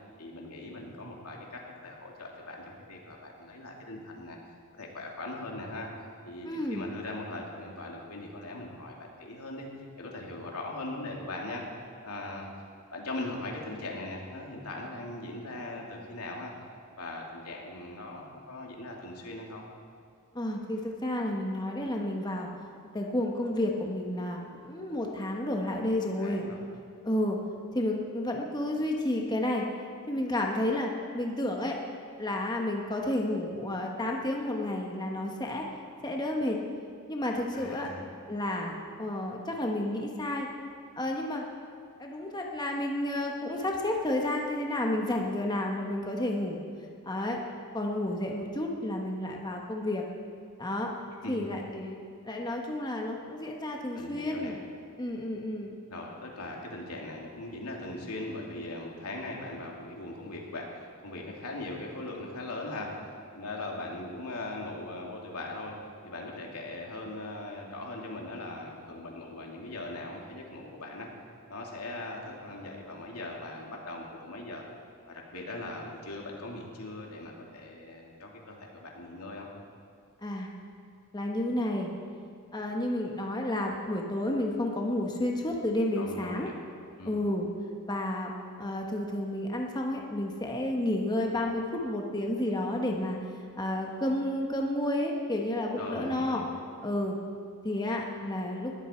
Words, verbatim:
Thì mình nghĩ mình có một vài cái cách có thể hỗ trợ cho bạn trong cái việc là bạn lấy lại cái tinh thần nè, có thể khỏe khoắn hơn nè ha. Thì trước khi mà đưa ra một lời khuyên hoàn toàn lời khuyên thì có lẽ mình hỏi bạn kỹ hơn đi, để có thể hiểu rõ hơn vấn đề của bạn nha. À, bạn cho mình hỏi cái tình trạng này nè, nó hiện tại nó đang diễn ra từ khi nào ha? Và tình trạng nó có diễn ra thường xuyên hay không? Ờ, thì thực ra là mình nói đây là mình vào cái guồng công việc của mình là cũng một tháng đổ lại đây rồi. À, rồi, Ừ, thì mình vẫn cứ duy trì cái này. Thì mình cảm thấy là mình tưởng ấy là mình có thể ngủ, ờ, tám tiếng một ngày là nó sẽ sẽ đỡ mệt. Nhưng mà thực sự á à, là, ờ, chắc là mình nghĩ sai. Ờ, nhưng mà, ờ, đúng thật là mình, ờ, cũng sắp xếp thời gian như thế nào, mình rảnh giờ nào mà mình có thể ngủ. Ấy, còn ngủ dậy một chút là mình lại vào công việc. Đó, thì lại lại nói chung là nó cũng diễn ra thường mình xuyên. hiểu nè. Ừm, ừm, ừm. Rồi, tức là cái tình trạng này cũng diễn ra thường xuyên bởi vì, à, một tháng này bạn vào cái guồng công việc của bạn, công việc nó khá nhiều, cái khối lượng nó khá lớn ha, thành ra là bạn cũng, a, ngủ, à, vô tội vạ thôi. Thì bạn có thể kể hơn, ơ, rõ hơn cho mình đó là thường bạn ngủ vào những cái giờ nào? Cái giấc ngủ của bạn á, nó sẽ thức dậy vào mấy giờ và bắt đầu ngủ vào mấy giờ? Và đặc biệt á là buổi trưa bạn có nghỉ trưa để mà có thể cho cái cơ thể của bạn nghỉ ngơi hông? À, là như này, ờ, như mình nói là buổi tối mình không có ngủ xuyên suốt từ đêm đến Rồi, mình sáng. hiểu. Ừ, Ừm, và, ờ, thường thường mình ăn xong ấy, mình sẽ nghỉ ngơi ba mươi phút, một tiếng gì đó để mà, ờ, cơm cơm nguôi ấy, kiểu như là, bụng rồi, đỡ mình hiểu. no. Ừ, thì á là lúc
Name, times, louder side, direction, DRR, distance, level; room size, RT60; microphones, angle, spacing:
voice 1, 0.2-4.4 4.7-5.9 6.2-9.7 10.0-11.6 12.0-12.5 12.9-16.5 17.0-19.7 26.2-26.6 37.5-38.1 51.2-51.5 53.9-54.6 55.9-62.9 63.3-65.7 66.0-71.1 71.5-74.6 75.1-79.5 86.0-86.6 87.0-87.2 95.8-96.4, left 2 dB, 85° left, -1 dB, 2.8 m, -40 dB
voice 2, 6.4-6.9 20.3-22.5 22.9-26.4 27.0-27.4 27.7-29.7 30.1-31.8 32.2-35.6 36.0-36.6 37.1-37.9 38.3-40.5 41.0-41.4 42.0-46.6 47.0-47.4 47.7-50.0 50.6-50.9 51.3-52.0 52.2-54.6 55.0-55.8 80.2-80.5 81.1-81.9 82.5-86.5 87.0-87.5 87.9-88.3 88.6-93.2 93.6-96.5 96.8-97.2 97.6-98.7, left 1 dB, 20° left, 0 dB, 1.3 m, -31 dB
20.0 x 14.5 x 4.5 m, 2.2 s
head